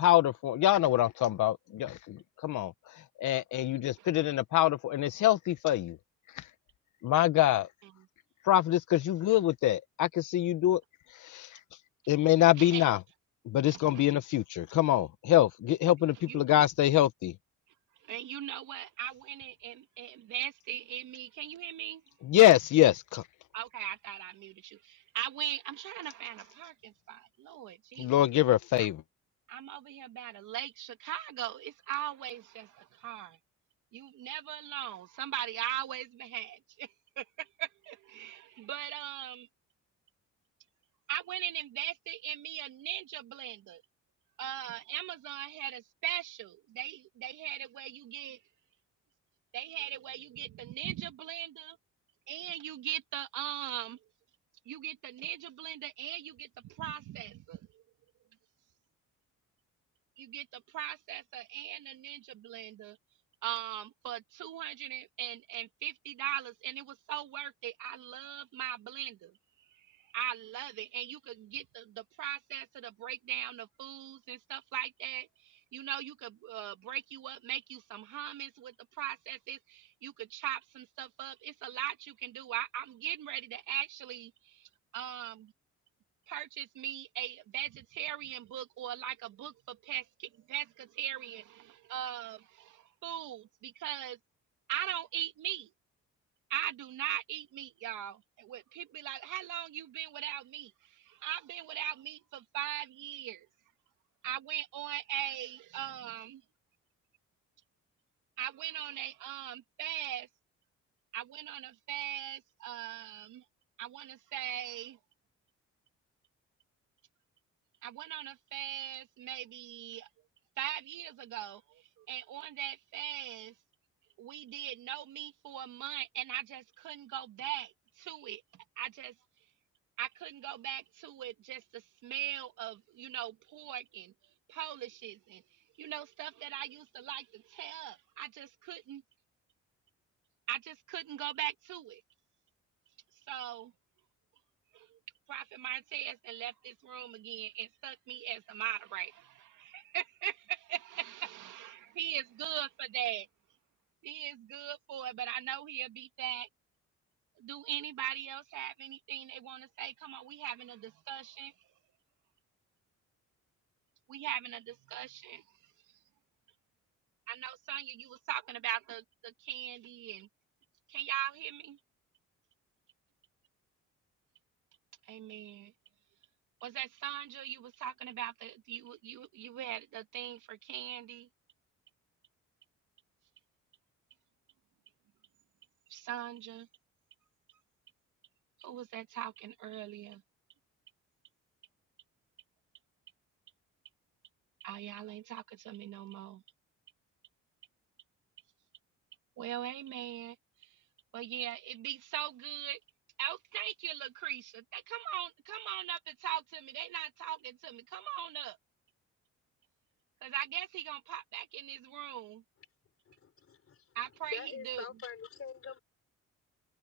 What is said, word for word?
powder form. Y'all know what I'm talking about. Y'all, come on. And, and you just put it in the powder form, and it's healthy for you. My God. Prophetess, because you good with that. I can see you do it. It may not be now, but it's going to be in the future. Come on. Health. Get, helping the people of God stay healthy. And you know what? I went in and, and invested in me. Can you hear me? Yes, yes. Okay, I thought I muted you. I went, I'm trying to find a parking spot. Lord Jesus. Lord, give her a favor. I'm over here by the lake, Chicago. It's always just a car. You never alone. Somebody always behind you. But um, I went and invested in me a Ninja blender. Uh, Amazon had a special. They they had it where you get they had it where you get the Ninja blender and you get the um you get the Ninja blender and you get the processor. You get the processor and the Ninja blender um for two hundred fifty dollars, and it was so worth it. I love my blender. I love it. And you could get the, the processor to break down the foods and stuff like that. You know, you could uh, break you up, make you some hummus with the processes. You could chop some stuff up. It's a lot you can do. I, I'm getting ready to actually um purchase me a vegetarian book, or like a book for pesca- pescatarian uh, foods, because I don't eat meat. I do not eat meat, y'all. And when people be like, how long you been without meat? I've been without meat for five years. I went on a um I went on a um fast. I went on a fast, um, I wanna say I went on a fast maybe five years ago. And on that fast, we did no meat for a month, and I just couldn't go back to it. I just, I couldn't go back to it. Just the smell of, you know, pork and polishes and, you know, stuff that I used to like to tear up. I just couldn't, I just couldn't go back to it. So Prophet Martez and left this room again and stuck me as the moderator. He is good for that. He is good for it, but I know he'll be back. Do anybody else have anything they want to say? Come on, we having a discussion. We having a discussion. I know, Sonya, you was talking about the, the candy, and can y'all hear me? Amen. Was that Sandra? You was talking about the you you you had the thing for candy, Sandra. Who was that talking earlier? Oh, y'all ain't talking to me no more. Well, amen. But yeah, it be so good. Oh, thank you, Lucretia. Come on, come on up and talk to me. They not talking to me. Come on up. Because I guess he going to pop back in this room. I pray that he do. So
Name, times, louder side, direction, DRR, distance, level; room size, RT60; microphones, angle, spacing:
voice 1, 0.0-2.7 3.2-6.0 6.4-6.5 7.0-7.7 8.5-10.8 11.2-11.5 12.1-13.0 13.4-17.3 22.2-23.2 28.0-29.0, left 14 dB, 75° left, 1.3 m, -25 dB
voice 2, 13.7-14.0 16.3-16.4 18.0-22.0 23.5-28.1 28.8-28.9 29.5-33.4 33.9-39.5 41.1-43.8 44.4-48.4 49.5-51.8 52.3-54.0 54.7-57.6 60.2-63.0 63.4-69.4 69.9-85.5 86.3-94.2 94.7-95.7 96.5-100.7 101.0-103.5 104.2-106.4 108.4-110.3 111.1-113.4 113.8-115.0 117.8-120.1 120.6-121.6 122.0-123.5 124.2-128.4 128.8-129.1 130.0-134.1 134.5-135.4 135.8-139.0 140.5-142.0 143.3-143.7 144.7-144.9 145.3-153.3 154.0-156.5 157.4-161.5 164.1-165.4 167.3-170.3 170.9-171.8 175.1-175.7 176.6-181.3 185.9-186.7 188.6-190.2 194.6-196.4 199.4-200.4 201.1-202.8 203.2-208.6 210.2-212.4 214.0-214.9, right 12 dB, 80° right, 2.4 m, -39 dB
voice 3, 213.1-215.8, left 7 dB, 50° left, 6.0 m, -45 dB
open air
cardioid pair, 90°, 30 cm